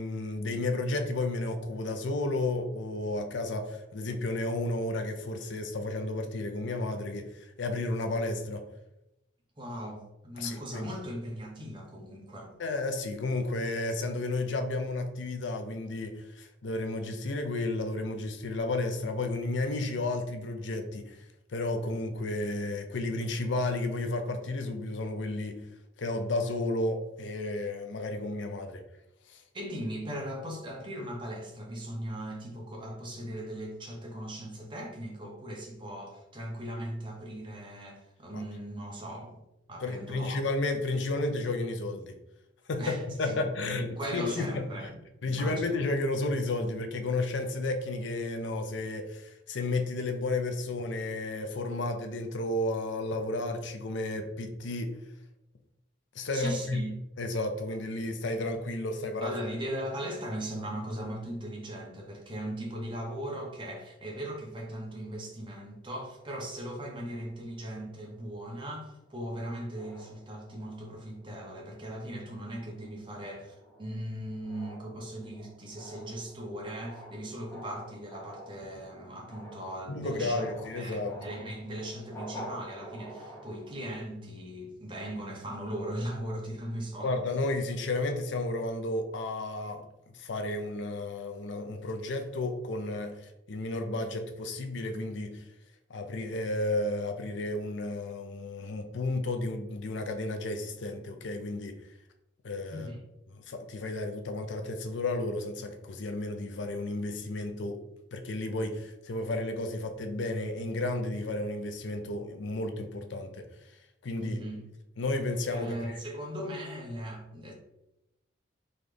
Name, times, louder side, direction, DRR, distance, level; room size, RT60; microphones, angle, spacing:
voice 1, 0.0-7.3 7.6-8.6 10.4-10.9 12.6-21.2 21.5-25.6 26.0-28.8 39.8-42.2 42.7-44.6 45.2-55.0 56.1-56.8 57.2-59.4 79.9-81.1 87.0-89.8 90.1-93.2 93.5-95.4 95.9-101.8 102.4-102.9 103.5-107.8 108.1-113.5 114.0-114.4 115.0-116.0, left 2 dB, 65° left, 6 dB, 0.5 m, -32 dB
voice 2, 9.6-12.5 29.5-39.4 39.7-40.5 42.8-43.4 44.0-45.0 45.2-45.8 56.3-56.9 59.2-87.4 102.7-103.0 114.2-114.6 115.5-117.5, equal, 25° right, -1 dB, 0.9 m, -38 dB
sound 1, 66.0-67.8 68.5-68.7 69.0-69.4 69.8-71.0 71.5-71.8 72.2-83.8, equal, 10° left, 0.6 m, -49 dB
3.8 x 3.0 x 3.3 m, 0.87 s
head